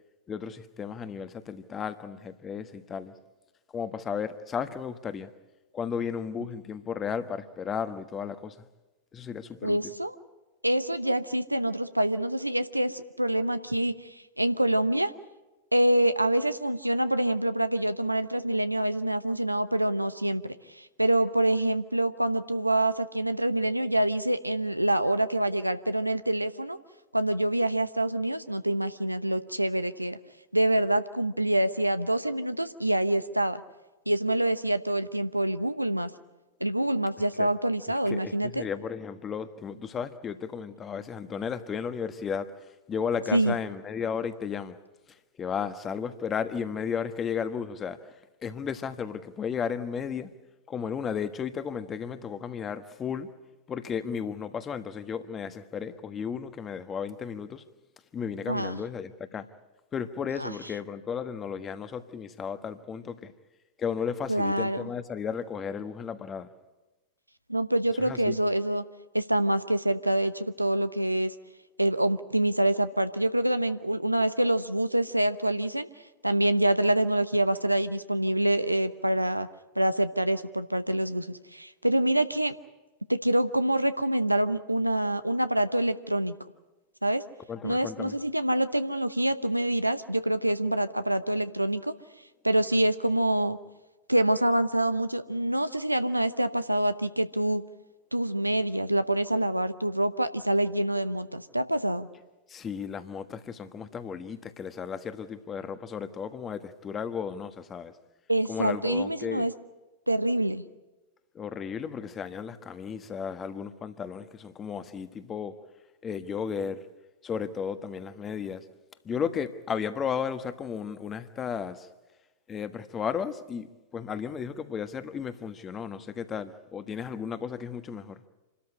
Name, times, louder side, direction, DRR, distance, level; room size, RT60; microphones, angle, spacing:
voice 1, 0.3-3.1 3.7-5.3 5.7-8.6 9.1-9.8 37.4-37.5 38.1-42.5 42.9-44.8 45.4-48.0 48.4-50.3 50.7-53.3 53.7-57.6 58.1-59.5 59.9-63.3 63.8-66.5 68.0-68.4 87.5-88.1 102.5-107.9 108.5-109.5 111.3-115.5 116.0-116.8 117.2-118.6 119.0-121.9 122.5-128.2, left 7 dB, 25° left, 11 dB, 1.3 m, -34 dB
voice 2, 9.6-10.1 10.6-15.1 15.7-26.8 27.1-30.2 30.5-33.6 34.1-36.1 36.6-38.6 43.3-43.6 58.5-58.8 60.4-60.5 64.3-64.9 67.5-68.8 69.1-71.3 71.8-75.9 76.2-79.5 79.8-82.6 83.1-86.4 87.0-87.2 87.6-91.9 92.4-93.6 94.1-97.6 98.1-102.1 108.3-109.5 110.1-110.7, right 1 dB, 85° right, 12 dB, 0.8 m, -26 dB
27.0 x 13.0 x 9.8 m, 1.1 s
figure-of-eight pair, 90°, 0 cm